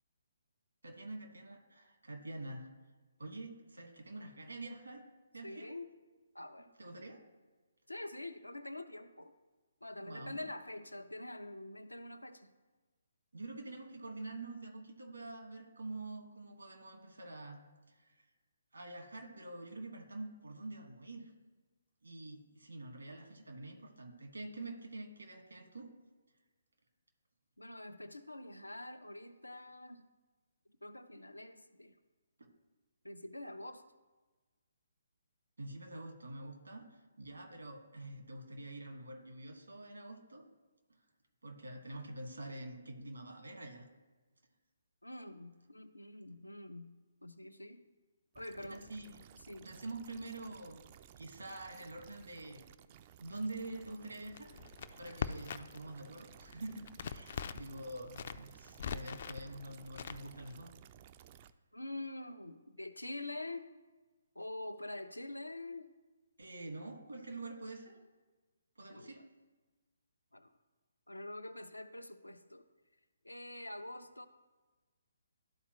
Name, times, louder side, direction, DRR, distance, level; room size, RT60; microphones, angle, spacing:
voice 1, 0.8-2.7 3.2-5.0 5.3-5.8 6.8-7.2 10.0-10.5 13.3-17.6 17.9-18.2 18.7-21.3 22.0-25.9 32.4-32.5 35.6-40.5 41.4-43.9 48.6-49.2 49.6-50.8 51.2-52.6 53.2-54.5 55.0-60.7 66.4-67.9 68.8-69.2, right 2 dB, 75° right, 4 dB, 1.6 m, -46 dB
voice 2, 5.4-5.9 6.3-6.7 7.9-9.3 9.8-12.5 27.6-30.1 30.8-31.9 33.0-33.8 45.0-46.9 47.2-47.8 48.3-48.8 49.5-49.7 61.7-63.7 64.3-65.9 68.9-69.2 70.3-70.5 71.1-72.7 73.2-74.3, left 1 dB, 90° left, 9 dB, 0.6 m, -45 dB
sound 1, 48.3-61.5, right 10 dB, 30° right, 0.3 m, -58 dB
Crackle, 54.4-55.8 56.1-57.7 58.1-59.4 59.9-60.5, left 7 dB, 45° left, 0.4 m, -41 dB
12.5 x 4.2 x 3.0 m, 1.3 s
figure-of-eight pair, 135°, 0 cm